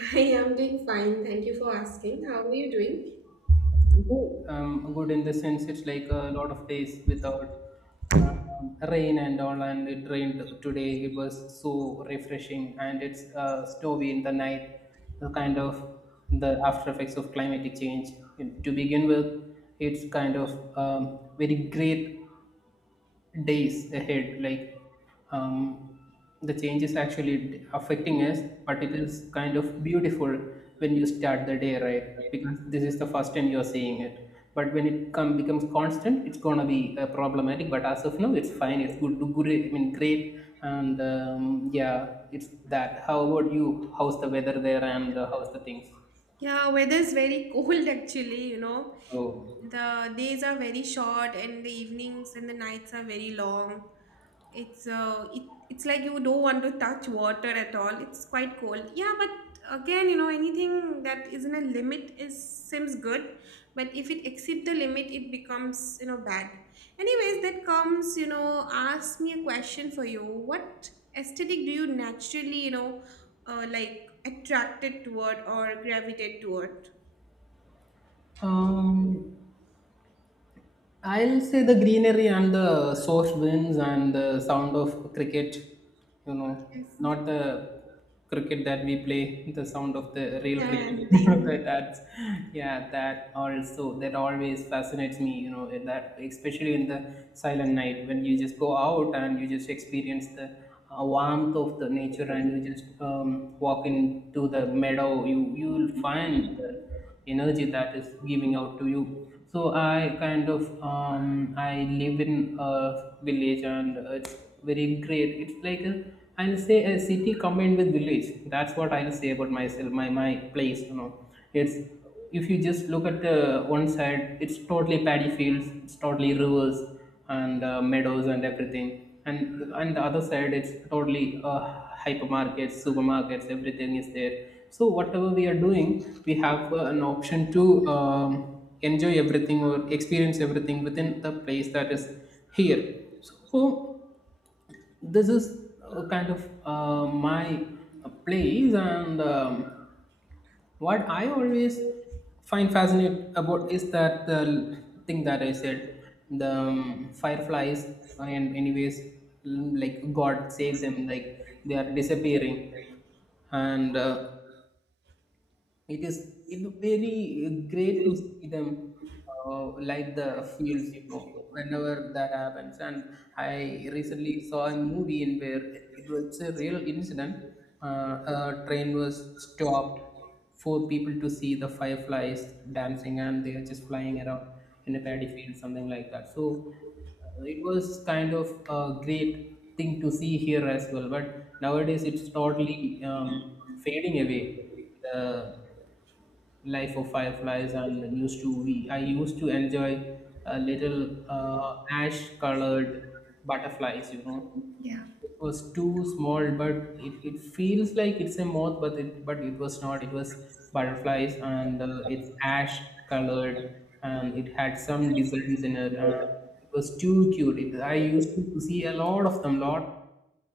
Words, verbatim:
Hi, I'm doing fine. Thank you for asking. How are you doing? Good. Um, good in the sense it's like a lot of days without um, rain and all, and it rained today. It was so refreshing, and it's uh, snowy in the night. The kind of the after effects of climatic change. To begin with, it's kind of um, very great days ahead. Like um, the change is actually affecting us, but it is kind of beautiful when you start the day, right? Because this is the first time you're seeing it. But when it come becomes constant, it's gonna be uh, problematic. But as of now, it's fine. It's good to good. I mean, great. And um, yeah, it's that. How about you? How's the weather there, and uh, how's the things? Yeah, weather is very cold actually, you know. Oh, The days are very short and the evenings and the nights are very long. It's uh it, it's like you don't want to touch water at all. It's quite cold. Yeah, but again, you know, anything that is in a limit is seems good, but if it exceeds the limit, it becomes, you know, bad. Anyways, that comes, you know, ask me a question for you. What aesthetic do you naturally, you know, uh, like attracted toward or gravitate toward? um, I'll say the greenery and the soft winds and the sound of cricket, you know, Yes. not the cricket that we play, the sound of the real cricket. Yeah. that adds, yeah, that also, that always fascinates me, you know, that especially in the silent night when you just go out and you just experience the uh, warmth of the nature and you just um, walk into the meadow, you, you will find the energy that is giving out to you. So I kind of um, I live in a village and it's very great. It's like a, I'll say a city combined with village. That's what I'll say about myself, my my place. You know, it's if you just look at the one side, it's totally paddy fields, it's totally rivers and uh, meadows and everything, and and the other side, it's totally uh, hypermarkets, supermarkets, everything is there. So whatever we are doing, we have uh, an option to um, enjoy everything or experience everything within the place that is here. So this is uh, kind of uh, my uh, place, and um, what I always find fascinating about is that the thing that I said, the um, fireflies, and anyways, like God save them, like they are disappearing, and uh, it is it very great to see them uh, like the fields, you know, whenever that happens. And I recently saw a movie in where it was a real incident. Uh, a train was stopped for people to see the fireflies dancing, and they are just flying around in a paddy field, something like that. So uh, it was kind of a great thing to see here as well. But nowadays, it's totally um, fading away. The life of fireflies, and used to we I used to enjoy a little uh, ash colored butterflies, you know. Yeah. It was too small, but it, it feels like it's a moth, but it but it was not. It was butterflies, and uh, it's ash colored, and it had some designs in it. Uh, it was too cute. It, I used to see a lot of them, lot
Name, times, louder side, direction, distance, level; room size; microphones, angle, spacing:
voice 1, 0.0-3.2 3.5-4.0 8.1-8.3 32.2-32.3 46.4-49.0 49.4-53.9 54.5-55.4 55.7-62.4 62.7-66.6 67.0-70.8 71.1-73.0 73.5-74.0 74.2-76.8 86.7-87.0 90.6-91.4 98.0-98.2 105.7-105.8 106.9-107.0 109.1-109.3 147.9-148.0 151.8-151.9 156.7-156.8 162.7-163.0 166.5-166.6 167.9-168.1 169.0-169.2 170.7-170.8 171.1-171.6 175.9-176.0 178.1-178.2 185.1-185.2 186.8-186.9 192.4-192.6 193.2-193.4 193.7-193.8 194.8-194.9 195.8-195.9 197.6-197.7 201.4-201.6 204.4-205.1 212.0-212.1 215.1-215.2 216.0-216.4 218.0-218.1, right 3 dB, 65° right, 0.7 m, -28 dB
voice 2, 3.9-7.5 8.2-8.3 8.8-11.4 11.6-14.6 15.2-15.8 16.3-18.0 18.4-19.3 19.8-21.1 21.4-22.1 23.3-24.6 25.3-25.8 26.4-28.4 28.7-30.4 30.8-32.0 32.3-34.1 34.6-40.2 40.6-42.4 42.6-45.8 49.1-49.4 78.4-79.2 81.0-85.6 86.3-86.6 87.0-87.6 88.3-90.8 91.1-97.0 97.4-100.5 100.9-106.8 107.3-109.1 109.5-114.3 114.6-116.1 116.4-121.1 121.5-121.8 122.1-125.6 126.0-126.8 127.3-128.9 129.2-134.3 134.8-138.4 138.8-142.0 142.5-142.9 143.2-143.8 144.7-145.5 145.8-147.6 148.3-149.8 150.8-151.8 152.5-154.7 155.1-155.9 156.3-157.8 158.2-159.0 159.4-161.2 161.6-162.6 163.5-164.2 165.9-166.2 166.5-168.1 168.5-168.8 169.3-171.3 171.5-173.0 173.4-175.6 176.0-177.3 177.8-179.2 179.6-179.9 180.6-184.4 184.9-186.6 187.4-189.3 189.8-191.3 191.6-193.4 193.8-194.5 195.0-195.5 196.6-200.0 200.4-203.0 203.4-204.4 205.4-210.3 210.7-212.8 213.1-213.6 214.0-216.2 216.7-219.8, equal, ahead, 1.5 m, -27 dB
14.0 x 12.0 x 5.8 m
head